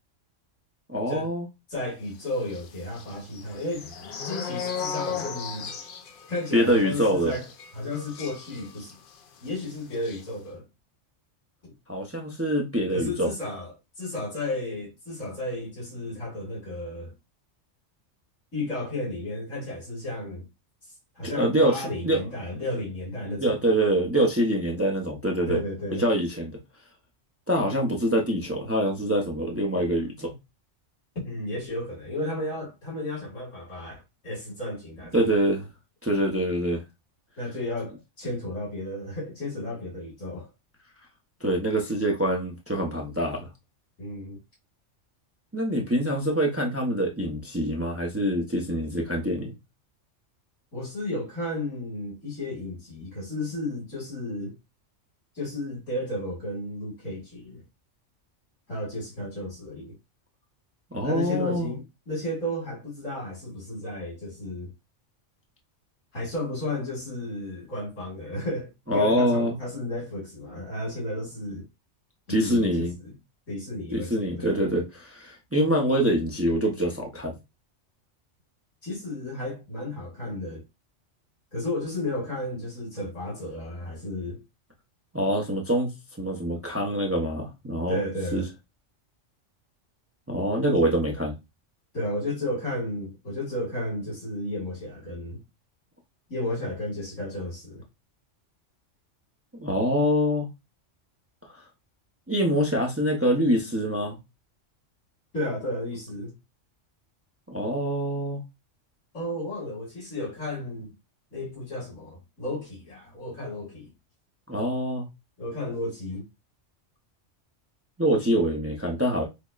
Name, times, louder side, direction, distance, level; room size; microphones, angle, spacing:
voice 1, 0.9-1.5 6.5-7.3 11.9-13.3 21.2-22.2 23.4-25.6 26.0-26.6 27.5-30.3 35.1-35.7 36.0-36.8 41.4-43.5 45.5-49.5 60.9-61.7 68.9-69.5 72.3-72.9 73.9-77.4 85.1-85.9 86.2-88.0 88.3-88.4 90.3-91.3 99.5-100.5 102.3-104.2 107.5-108.4 114.5-115.1 118.0-119.2, equal, 20° right, 0.4 m, -25 dB
voice 2, 1.7-3.9 4.2-5.7 6.3-7.5 7.7-9.0 9.4-10.7 11.6-11.7 12.9-17.1 18.5-20.5 21.1-23.6 25.4-26.0 31.2-35.3 37.4-40.5 44.0-44.4 50.7-54.5 55.3-57.6 58.7-59.9 61.0-64.7 66.1-71.7 72.3-73.1 73.5-74.7 78.8-80.6 81.5-84.4 87.9-88.5 91.9-95.4 96.3-97.8 105.3-106.3 109.1-110.9 111.3-113.9 115.4-116.2, left 1 dB, 75° left, 2.5 m, -33 dB
sound 1, 2.5-9.2 9.5-9.7 9.9-10.2, left 6 dB, 55° left, 0.6 m, -36 dB
6.1 x 2.0 x 2.3 m
omnidirectional pair, 1.3 m